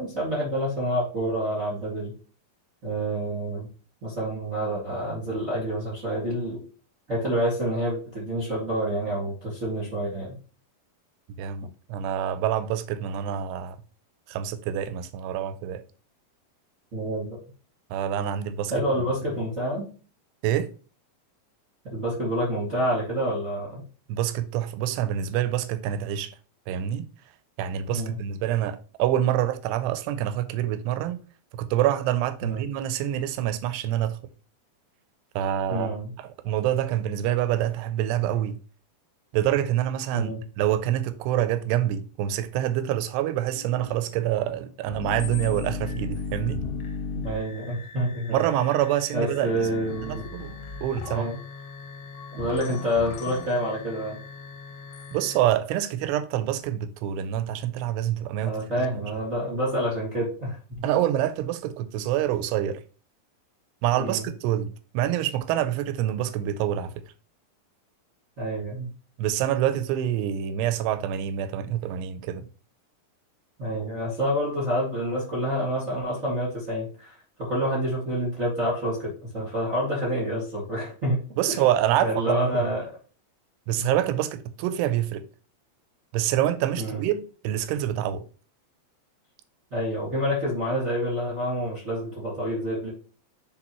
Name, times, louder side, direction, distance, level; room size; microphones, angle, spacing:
voice 1, 0.0-2.1 2.8-3.7 4.0-6.6 7.1-10.3 16.9-17.3 18.7-19.9 21.8-23.8 27.9-28.2 32.4-32.6 35.7-36.1 40.1-40.4 47.2-48.5 49.1-50.3 51.1-51.4 52.3-54.2 58.4-60.6 63.9-64.2 68.4-68.9 73.6-81.2 81.5-81.6 82.0-82.9 83.8-83.9 86.8-87.0 89.7-92.9, equal, 25° right, 1.8 m, -28 dB
voice 2, 11.4-13.8 14.3-15.8 17.9-18.7 20.4-20.7 24.1-26.4 26.7-27.1 27.6-31.2 31.5-34.2 35.4-35.9 36.2-38.6 39.3-46.6 48.3-49.7 50.0-50.5 50.8-51.3 55.1-58.9 60.8-62.8 63.8-66.9 69.2-72.5 81.4-82.6 83.7-85.2 86.1-88.2, right 11 dB, 85° right, 2.8 m, -26 dB
sound 1, 43.5-55.4, left 5 dB, 85° left, 2.9 m, -37 dB
9.8 x 4.1 x 3.1 m
omnidirectional pair, 4.7 m